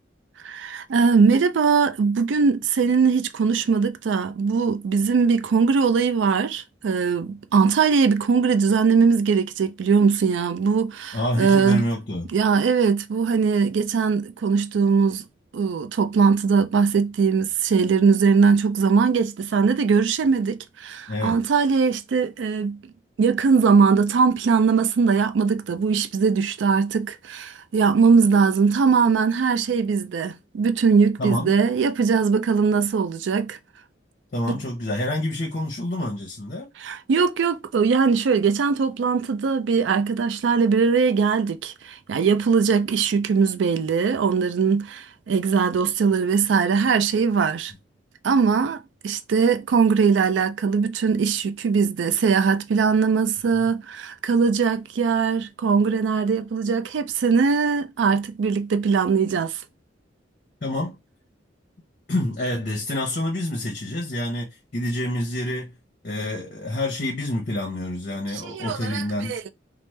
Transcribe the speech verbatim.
Ee, Merhaba, bugün seninle hiç konuşmadık da bu bizim bir kongre olayı var. Ee, Antalya'ya bir kongre düzenlememiz gerekecek biliyor musun ya? Bu Aa, hiç e, haberim yoktu. ya evet bu hani geçen konuştuğumuz e, toplantıda bahsettiğimiz şeylerin üzerinden çok zaman geçti. Seninle de görüşemedik. Evet. Antalya'ya işte e, yakın zamanda tam planlamasını da yapmadık da bu iş bize düştü artık. Yapmamız lazım. Tamamen her şey bizde. Bütün yük bizde. Tamam. Yapacağız bakalım nasıl olacak. Tamam, çok güzel. Herhangi bir şey konuşuldu mu öncesinde? Yok yok yani şöyle geçen toplantıda bir arkadaşlarla bir araya geldik. Yani yapılacak iş yükümüz belli. Onların Excel dosyaları vesaire her şeyi var. Ama işte kongre ile alakalı bütün iş yükü bizde. Seyahat planlaması, kalacak yer, kongre nerede yapılacak hepsini artık birlikte planlayacağız. Tamam. Evet, destinasyonu biz mi seçeceğiz? Yani gideceğimiz yeri, e, her şeyi biz mi planlıyoruz? Yani o- Şehir olarak otelinden, belli.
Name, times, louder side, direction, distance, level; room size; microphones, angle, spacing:
voice 1, 0.4-11.9 12.3-15.2 15.5-22.8 23.2-33.6 34.5-34.6 36.8-47.7 48.2-59.6 68.3-69.5, right 5 dB, 75° right, 0.4 m, -21 dB
voice 2, 11.1-12.3 21.1-21.4 31.2-31.5 34.3-36.7 60.6-60.9 62.1-65.7 66.0-69.4, left 1 dB, 50° left, 0.7 m, -27 dB
3.3 x 2.0 x 3.1 m
head